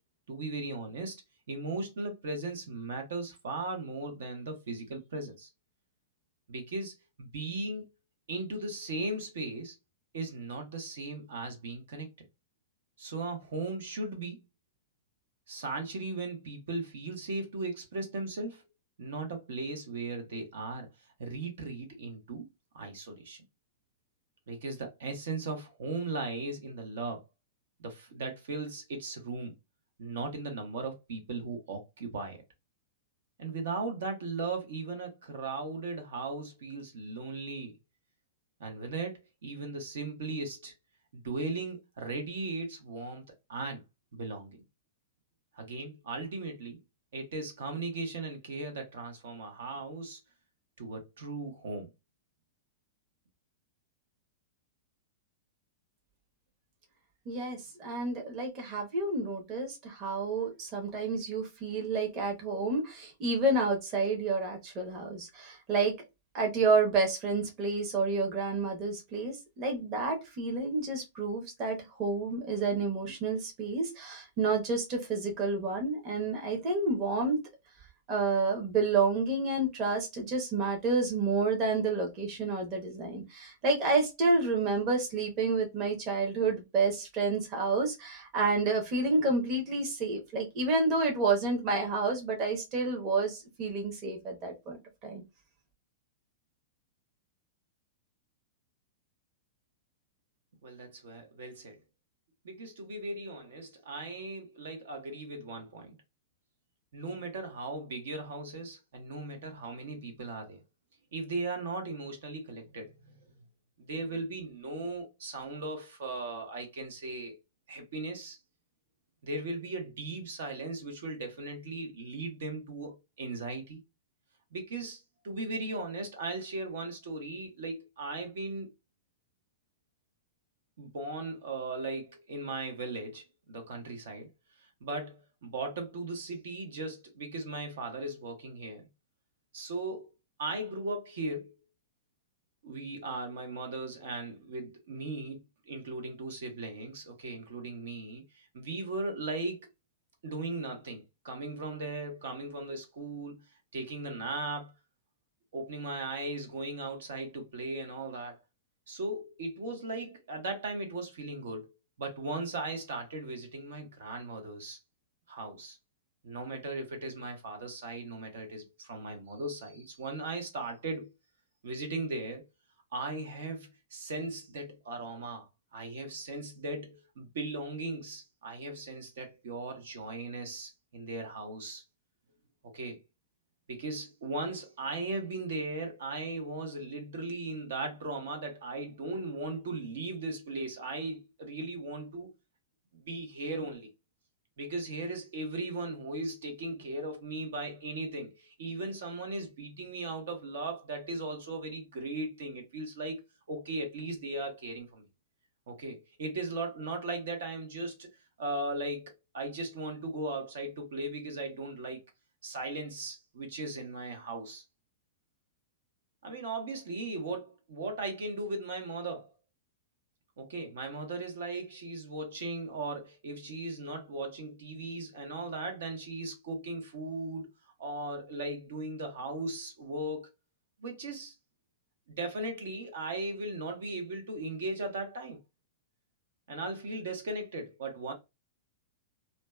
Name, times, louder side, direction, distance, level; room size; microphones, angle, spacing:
voice 1, 0.3-1.1 1.5-5.5 6.5-6.9 7.2-7.8 8.3-9.7 10.1-12.1 13.0-14.4 15.5-18.6 19.0-20.9 21.2-22.4 22.7-23.4 24.5-27.2 27.8-29.5 30.0-32.4 33.4-37.7 38.6-40.7 41.1-43.8 44.1-44.6 45.5-46.8 47.1-50.2 50.8-51.9 100.6-101.8 102.4-106.0 106.9-110.6 111.1-113.2 113.8-117.4 117.7-118.4 119.2-123.8 124.5-128.7 130.8-134.3 134.6-138.9 139.5-140.1 140.4-141.5 142.6-149.7 150.2-153.4 153.7-154.7 155.5-158.4 158.9-161.7 162.0-164.8 165.3-165.8 166.2-171.1 171.6-172.5 172.9-181.8 182.7-183.0 183.7-192.3 192.9-193.9 194.6-203.2 203.5-205.0 205.7-208.1 208.4-212.0 212.4-214.6 216.2-219.3 220.4-227.5 227.8-230.3 230.8-231.3 232.1-235.4 236.5-238.1, right 2 dB, 80° right, 1.0 m, -37 dB
voice 2, 57.3-65.9 66.3-77.4 78.1-95.2, right 3 dB, 35° right, 0.9 m, -29 dB
2.7 x 2.2 x 2.2 m
supercardioid pair, 150°, 0 cm